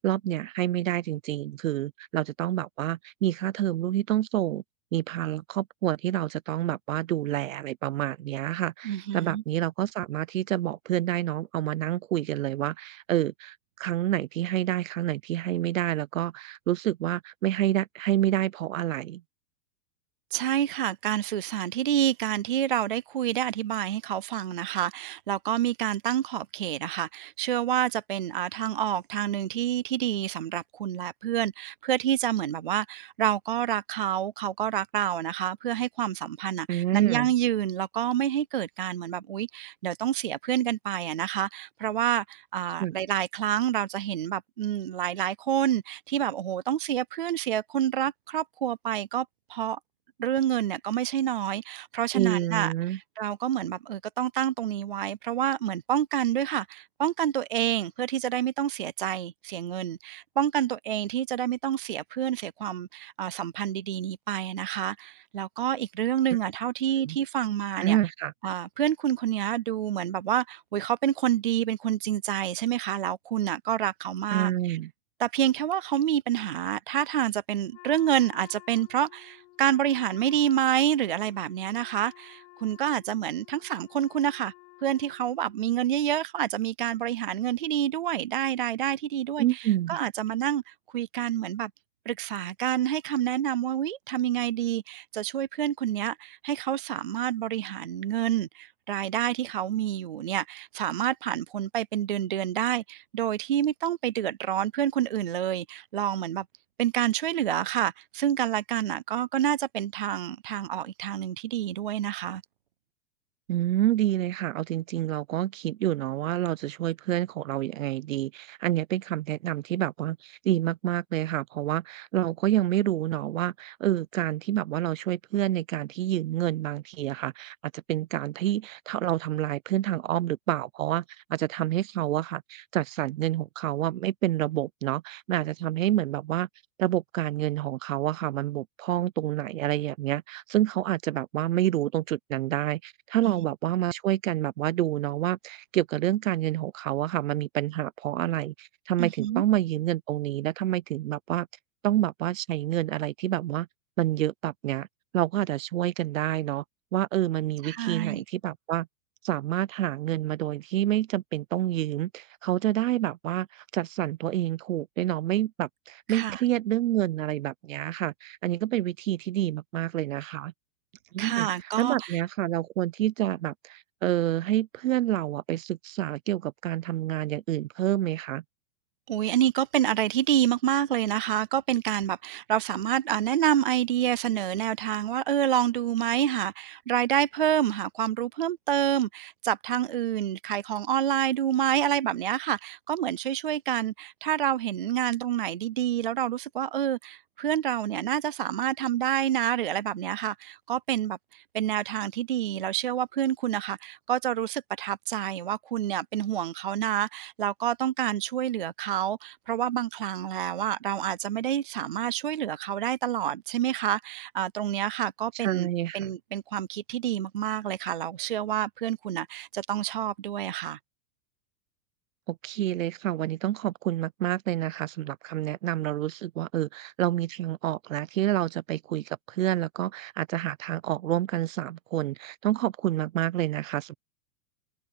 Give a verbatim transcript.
รอบเนี้ยให้ไม่ได้จริงๆคือเราจะต้องแบบว่ามีค่าเทอมลูกที่ต้องส่งมีภาระครอบครัวที่เราจะต้องแบบว่าดูแลอะไรประมาณเนี้ยค่ะอือฮึแต่แบบนี้เราก็สามารถที่จะบอกเพื่อนได้เนาะเอามานั่งคุยกันเลยว่าเออครั้งไหนที่ให้ได้ครั้งไหนที่ให้ไม่ได้แล้วก็รู้สึกว่าไม่ให้ได้ให้ไม่ได้เพราะอะไรใช่ค่ะการสื่อสารที่ดีการที่เราได้คุยได้อธิบายให้เขาฟังนะคะแล้วก็มีการตั้งขอบเขตอะค่ะเชื่อว่าจะเป็นอ่าทางออกทางหนึ่งที่ที่ดีสำหรับคุณและเพื่อนเพื่อที่จะเหมือนแบบว่าเราก็รักเขาเขาก็รักเราอะนะคะเพื่อให้ความสัมพันธ์น่ะนั้นยั่งอายืนแล้วก็ไม่ให้เกิดการเหมือนแบบอุ๊ยเดี๋ยวต้องเสียเพื่อนกันไปอะนะคะเพราะว่าอ่าหค่ะลายๆครั้งเราจะเห็นแบบอืมหลายๆคนที่แบบโอ้โฮต้องเสียเพื่อนเสียคนรักครอบครัวไปก็เพราะ เรื่องเงินเนี่ยก็ไม่ใช่น้อย เพราะอืฉะนั้นน่ะมเราก็เหมือนแบบเออก็ต้องตั้งตรงนี้ไว้ เพราะว่าเหมือนป้องกันด้วยค่ะ ป้องกันตัวเองเพื่อที่จะได้ไม่ต้องเสียใจเสียเงิน ป้องกันตัวเองที่จะได้ไม่ต้องเสียเพื่อนเสียความอ่าสัมพันธ์ดีๆนี้ไปอะนะคะแล้วก็อีกเรื่องหนึ่งอะเท่าที่ที่ฟังมาอาเนี่ยค่ะอ่าเพื่อนคุณคนเนี้ยดูเหมือนแบบว่าโอ้โฮเขาเป็นคนดีเป็นคนจริงใจใช่ไหมคะแล้วคุณน่ะก็รักเขาใช่มากแต่เพียงแค่ว่าเขามีปัญหาท่าทางจะเป็นเรื่องเงินอาจจะเป็นเพราะ การบริหารไม่ดีไหมหรืออะไรแบบเนี้ยนะคะคุณก็อาจจะเหมือนทั้งสามคนคุณน่ะค่ะเพื่อนที่เขาแบบมีเงินเยอะๆเขาอาจจะมีการบริหารเงินที่ดีด้วยได้รายได้ที่ดีด้วยอืมก็อาจจะมานั่งคุยกันเหมือนแบบปรึกษากันให้คำแนะนำว่าอุ๊ยทำยังไงดีจะช่วยเพื่อนคนเนี้ยให้เขาสามารถบริหารเงินรายได้ที่เขามีอยู่เนี่ยสามารถผ่านพ้นไปเป็นเดือนๆได้โดยที่ไม่ต้องไปเดือดร้อนเพื่อนคนอื่นเลยลองเหมือนแบบเป็นการช่วยเหลืออะค่ะ ซึ่งกันและกันน่ะก็ก็น่าจะเป็นทางทางออกอีกทางหนึ่งที่ดีด้วยนะคะอืมดีเลยค่ะเอาจริงๆเราก็คิดอยู่เนาะว่าเราจะช่วยเพื่อนของเรายังไงดีอันเนี้ยเป็นคำแนะนำที่แบบว่าดีมากๆเลยค่ะเพราะว่าเราก็ยังไม่รู้เนาะว่าเออการที่แบบว่าเราช่วยเพื่อนในการที่ยืมเงินบางทีอะค่ะอาจจะเป็นการที่ทเราทำลายเพื่อนทางอ้อมหรือเปล่าเพราะว่าอาจจะทำให้เขาอะค่ะจัดสรรเงินของเขาอะไม่เป็นระบบเนาะมันอาจจะทำให้เหมือนแบบว่าระบบการเงินของเขาอะค่ะมันบกพร่องตรงไหนอะไรอย่างเงี้ยซึ่งเขาอาจจะแบบว่าไม่รู้ตรงจุดนั้นได้ ถ้าเราแบบว่ามาช่วยกันแบบว่าดูเนาะว่าเกี่ยวกับเรื่องการเงินของเขาอะค่ะมันมีปัญหาเพราะอะไรทำไมอือฮึถึงต้องมายืมเงินตรงนี้แล้วทำไมถึงแบบว่าต้องแบบว่าใช้เงินอะไรที่แบบว่ามันเยอะแบบเนี้ยเราก็อาจจะช่วยกันได้เนาะว่าเออมันมีวิใช่ธีไหนที่แบบว่าสามารถหาเงินมาโดยที่ไม่จำเป็นต้องยืมเขาจะได้แบบว่าจัดสรรตัวเองถูกด้วยเนาะไม่แบบไม่เครียค่ะ ดเรื่องเงินอะไรแบบเนี้ยค่ะอันนี้ก็เป็นวิธีที่ดีมากๆเลยนะคะ อืมค่ะก็แล้วแบบเนี้ยค่ะเราควรที่จะแบบเอ่อให้เพื่อนเราอะไปศึกษาเกี่ยวกับการทำงานอย่างอื่นเพิ่มไหมคะอุ๊ยอันนี้ก็เป็นอะไรที่ดีมากๆเลยนะคะก็เป็นการแบบเราสามารถอ่าแนะนำไอเดียเสนอแนวทางว่าเออลองดูไหมหารายได้เพิ่มหาความรู้เพิ่มเติมจับทางอื่นขายของออนไลน์ดูไหมอะไรแบบเนี้ยค่ะก็เหมือนช่วยๆกันถ้าเราเห็นงานตรงไหนดีๆแล้วเรารู้สึกว่าเออเพื่อนเราเนี่ยน่าจะสามารถทำได้นะหรืออะไรแบบเนี้ยค่ะก็เป็นแบบเป็นแนวทางที่ดีแล้วเชื่อว่าเพื่อนคุณน่ะค่ะก็จะรู้สึกประทับใจว่าคุณเนี่ยเป็นห่วงเขานะ แล้วก็ต้องการช่วยเหลือเขา เพราะว่าบางครั้งแล้วอะเราอาจจะไม่ได้สามารถช่วยเหลือเขาได้ตลอดใช่ไหมคะอ่าตรงเนี้ยค่ะก็เป็ใช่นเป็นค่ะเป็นความคิดที่ดีมากๆเลยค่ะเราเชื่อว่าเพื่อนคุณน่ะจะต้องชอบด้วยอะค่ะโอเคเลยค่ะวันนี้ต้องขอบคุณมากๆเลยนะคะสำหรับคำแนะนำเรารู้สึกว่าเออเรามีทางออกแล้วที่เราจะไปคุยกับเพื่อนแล้วก็อาจจะหาทางออกร่วมกันสามคนต้องขอบคุณมากๆเลยนะคะส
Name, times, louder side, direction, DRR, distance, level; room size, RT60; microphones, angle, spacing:
voice 1, 0.0-4.6 4.9-19.2 36.7-37.3 42.8-42.9 52.1-53.0 67.1-67.2 67.8-68.3 74.3-74.9 89.4-90.0 113.5-131.0 131.3-136.5 136.8-151.5 151.8-153.7 154.0-154.9 155.1-156.6 156.9-158.9 159.2-170.5 171.1-171.5 171.8-178.4 215.4-216.1 222.3-233.9, right 14 dB, 60° right, 0.9 m, -28 dB
voice 2, 8.8-9.4 20.3-49.8 50.2-68.0 68.4-74.8 75.2-84.5 84.8-91.7 92.1-106.5 106.8-112.4 143.2-143.4 149.0-149.4 157.6-158.2 166.1-166.4 171.2-172.2 179.1-215.7 215.9-220.8, right 11 dB, 40° right, 0.4 m, -28 dB
Wind instrument woodwind instrument, 77.7-85.7, left 27 dB, 30° left, 5.9 m, -52 dB
open air
supercardioid pair, 175°, 45 cm